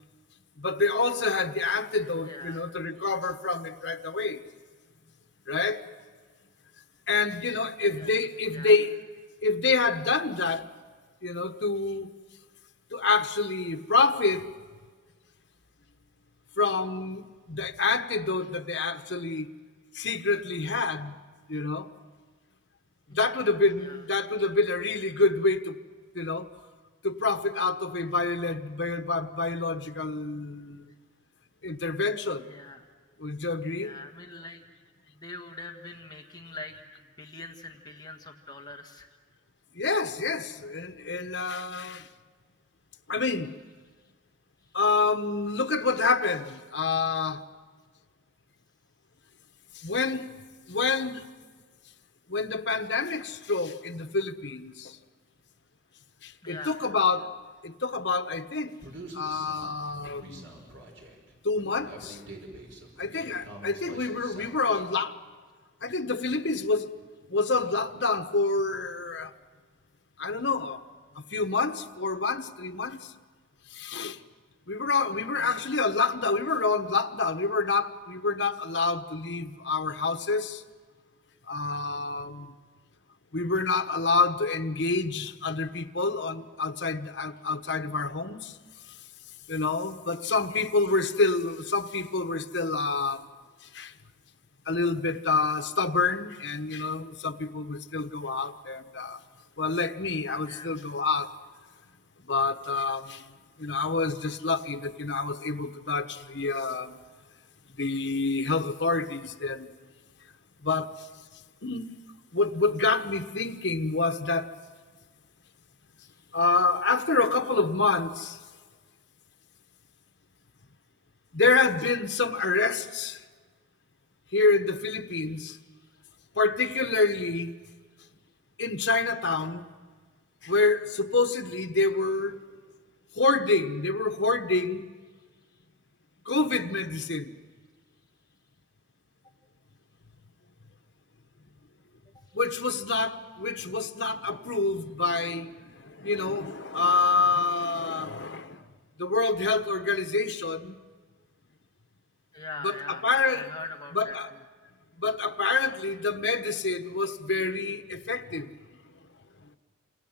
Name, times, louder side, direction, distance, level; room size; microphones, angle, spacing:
voice 1, 0.6-4.4 5.5-5.8 7.1-8.9 9.4-10.7 11.2-12.1 12.9-14.5 16.6-19.5 19.9-21.2 21.5-21.9 23.1-25.8 26.1-26.5 27.0-30.9 31.6-32.5 33.2-33.9 39.7-42.1 43.1-43.5 44.7-47.4 49.7-50.3 50.7-51.3 52.3-55.0 56.2-57.3 57.6-58.8 59.1-60.4 61.4-62.2 63.0-65.2 65.8-66.9 67.3-69.3 70.2-70.8 71.2-73.1 73.7-74.2 74.7-80.6 81.5-82.5 83.3-88.5 89.5-93.3 93.7-93.9 94.7-99.2 99.6-101.3 102.3-103.2 103.6-107.0 107.8-109.7 110.6-111.1 111.6-111.8 112.3-114.5 116.3-118.4 121.3-123.2 124.3-125.6 126.3-127.5 128.6-129.6 130.4-132.4 133.2-134.9 136.3-137.3 142.3-148.6 149.0-150.8 152.6-153.5 153.9-154.3 155.0-158.5, left 4 dB, 70° left, 1.2 m, -27 dB
voice 2, 2.2-2.6 7.9-8.1 8.5-8.7 23.1-23.4 23.8-24.0 32.5-32.9 33.8-34.6 35.1-39.1 56.4-56.8 60.4-60.6 64.4-64.8 75.1-75.6 90.5-90.6 100.4-100.7 116.0-116.2 152.3-153.1 153.3-154.2, left 3 dB, 20° left, 1.4 m, -43 dB
Human voice, 58.8-64.8, right 1 dB, 85° right, 5.5 m, -46 dB
29.0 x 27.0 x 7.4 m
head